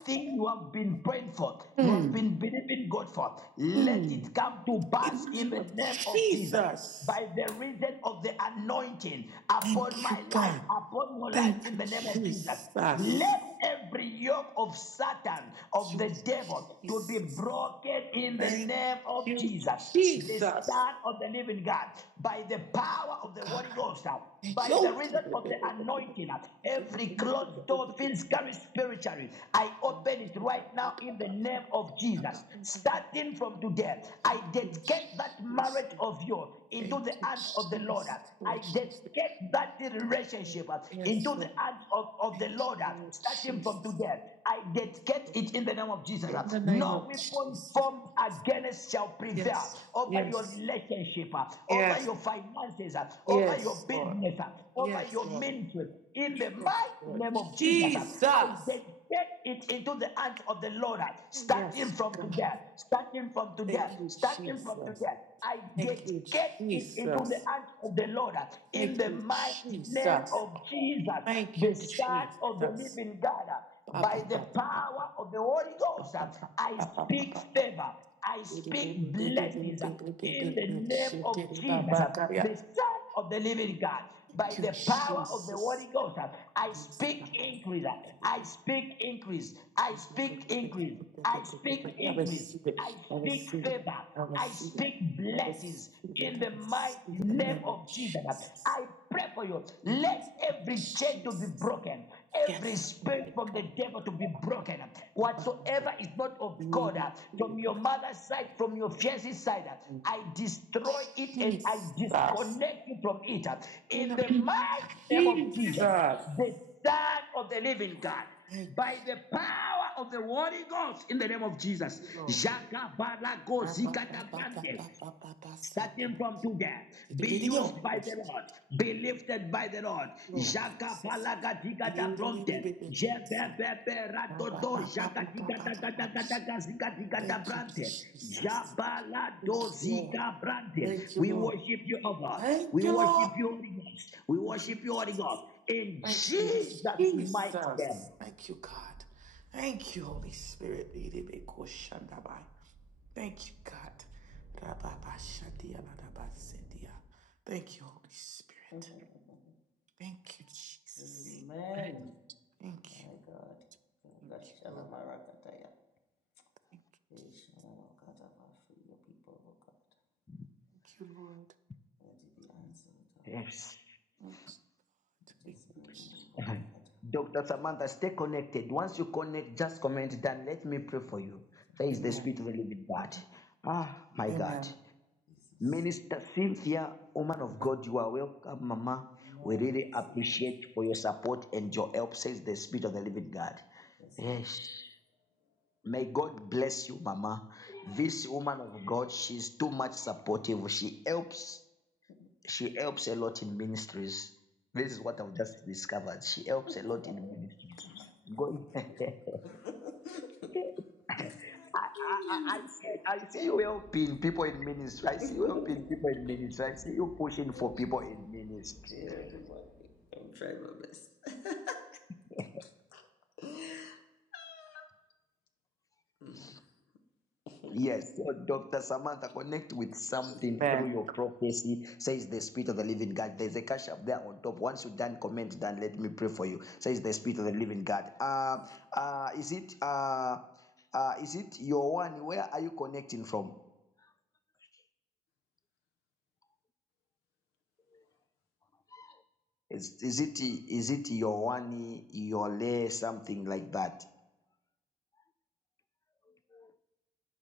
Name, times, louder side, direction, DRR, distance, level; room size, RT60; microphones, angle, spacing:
voice 1, 0.1-6.6 7.1-12.6 13.0-19.9 20.2-20.4 20.7-24.2 24.5-58.1 58.3-58.8 59.1-62.6 62.9-66.0 66.3-71.3 71.6-73.6 73.9-77.9 78.2-79.9 80.2-82.1 82.4-84.1 84.3-92.4 92.8-92.9 93.2-94.0 94.3-95.9 96.2-109.8 110.0-114.8 115.1-115.8 116.3-116.5 116.8-124.8 125.8-142.5 142.7-148.0 170.3-170.4 173.3-174.0 174.3-174.5 176.1-176.7 177.0-181.4 181.8-184.8 185.6-193.9 194.2-195.0 195.8-201.6 202.4-204.3 204.7-207.9 208.3-209.4 210.5-210.7 211.1-215.5 216.0-218.7 222.3-222.6 226.4-226.5 227.7-240.4 240.9-243.5 248.9-249.2 249.7-253.9 256.5-256.7, left 3 dB, 20° left, 13 dB, 0.5 m, -34 dB
voice 2, 1.8-2.2 3.7-4.2 5.1-7.0 9.6-10.6 11.3-11.6 11.9-12.5 12.7-13.1 15.9-16.0 16.8-17.0 18.4-18.7 19.3-19.5 19.8-20.6 23.4-23.8 24.4-25.5 26.8-27.0 27.7-27.8 32.5-32.8 34.9-35.0 35.5-35.6 36.8-37.0 37.4-37.9 38.4-38.7 40.9-41.5 42.3-43.6 46.3-47.7 49.4-49.5 50.1-50.3 51.7-52.0 53.3-53.6 53.9-54.1 54.8-55.4 57.0-57.2 57.6-58.5 61.4-61.7 62.2-62.4 63.7-64.5 64.8-64.9 65.8-67.2 68.7-70.2 71.3-72.3 72.6-72.7 73.9-74.0 74.3-74.4 76.2-76.3 77.0-77.1 78.5-82.5 84.6-85.2 85.5-85.7 90.6-90.7 92.0-93.7 94.2-94.7 95.3-95.4 96.0-96.3 97.3-97.6 97.9-98.2 99.9-100.0 100.8-101.1 102.5-102.6 106.6-106.9 109.9-110.0 110.9-111.0 111.4-111.6 112.1-112.3 113.9-114.5 115.1-115.5 115.8-116.2 118.5-118.7 122.1-122.4 123.6-125.8 127.2-127.7 130.3-130.5 131.8-132.9 134.3-135.7 136.2-136.4 137.2-137.4 137.8-138.5 139.4-140.1 140.8-141.5 142.4-143.3 146.0-146.5 147.0-147.3 147.5-147.8 148.2-148.9 149.2-152.4 153.2-153.9 154.6-156.5 156.8-157.0 157.5-158.7 160.0-160.8 162.6-163.0 164.2-164.3 164.7-164.8 171.0-171.5 174.2-174.6 175.5-175.6 175.9-176.1 181.9-182.3 183.0-183.1 184.3-184.7 187.6-187.7 230.6-230.9, right 9 dB, 50° right, 14 dB, 0.4 m, -34 dB
sound 1, 7.5-8.2 9.6-10.1, right 2 dB, 25° right, 1.0 m, -47 dB
voice 3, 84.3-84.8 86.6-87.9 108.4-108.5 114.8-116.3 118.0-118.1 137.1-137.4 139.5-139.7 157.7-157.8 158.7-159.5 161.0-162.1 162.8-163.6 164.0-165.7 167.1-168.5 168.8-169.0 169.3-169.5 172.0-173.3 175.4-176.6 178.1-178.2 180.8-180.9 181.9-182.0 185.3-185.6 189.2-190.4 194.0-194.5 197.9-198.1 202.2-202.3 204.7-205.0 206.7-207.4 207.7-208.4 208.9-209.0 209.4-210.5 211.2-211.7 211.9-212.6 215.2-216.0 216.3-216.4 217.5-217.8 218.9-221.8 222.6-223.1 223.4-224.0 224.3-224.8 226.2-226.7 227.5-227.8 229.8-229.9 230.2-230.6 238.5-238.6, left 6 dB, 80° left, 6 dB, 0.6 m, -46 dB
sound 2, 148.1-157.0, right 2 dB, 90° right, 1.8 m, -50 dB
Fixed-wing aircraft airplane, 213.6-220.3, left 2 dB, 55° left, 1.3 m, -54 dB
5.0 x 4.9 x 5.7 m, 1.0 s
hypercardioid pair, 40°, 17 cm